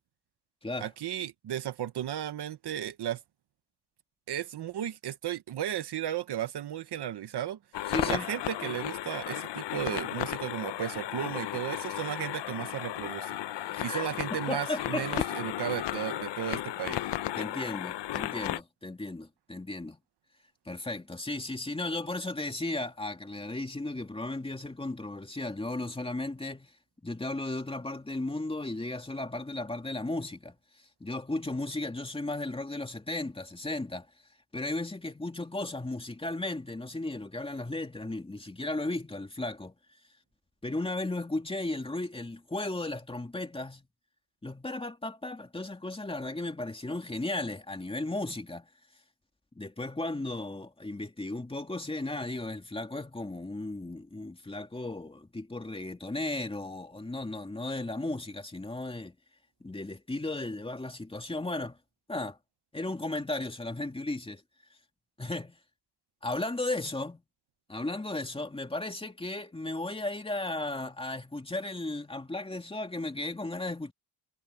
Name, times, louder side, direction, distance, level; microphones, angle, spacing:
voice 1, 0.8-3.2 4.3-7.6 8.1-13.4 13.8-17.1, right 11 dB, 65° right, 1.1 m, -35 dB
sound 1, 7.7-18.6, left 13 dB, 75° left, 0.8 m, -34 dB
voice 2, 7.9-8.3 13.7-14.0 14.5-15.3 17.4-20.0 20.7-26.7 27.0-30.6 31.0-34.1 34.5-39.7 40.6-43.9 44.4-48.7 49.6-59.2 59.6-61.8 62.1-62.4 62.7-64.4 65.2-65.6 66.2-67.2 67.7-73.9, left 2 dB, 15° left, 2.7 m, -35 dB
cardioid pair, 135°, 42 cm